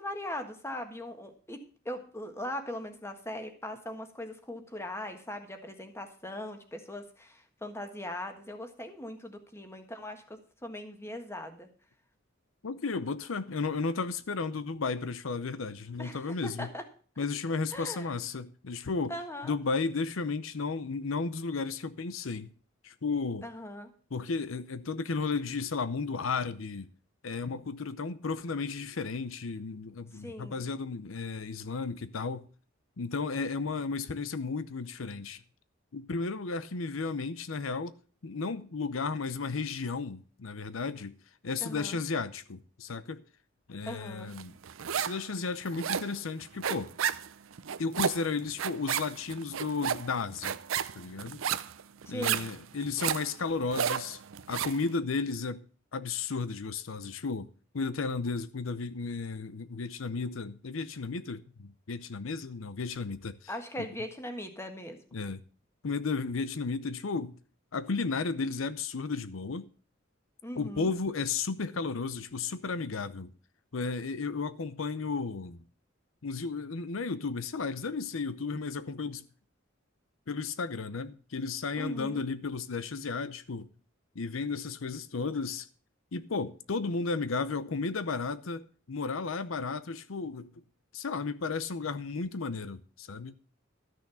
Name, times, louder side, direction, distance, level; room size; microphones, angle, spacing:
voice 1, 0.0-11.7 16.0-16.8 17.7-18.2 19.1-19.5 23.4-23.9 30.1-30.7 41.6-42.0 43.8-44.3 52.1-52.5 63.5-65.0 70.4-70.9 81.8-82.2, left 1 dB, 15° left, 1.6 m, -40 dB
voice 2, 12.6-16.7 17.2-19.2 19.4-22.5 22.8-23.5 24.1-26.9 27.2-32.5 33.0-35.4 35.9-38.0 38.2-41.1 41.4-43.2 43.7-44.5 45.0-46.9 47.8-50.6 50.9-51.4 52.1-54.2 54.5-55.6 55.9-63.5 63.8-63.9 65.1-65.4 65.8-67.4 67.7-69.7 70.6-73.3 73.7-75.6 76.2-79.3 80.3-83.7 84.2-85.7 86.1-90.6 90.9-93.3, left 4 dB, 85° left, 0.7 m, -34 dB
sound 1, 44.4-45.3 45.5-54.8, right 8 dB, 90° right, 0.6 m, -32 dB
13.0 x 6.4 x 7.0 m
head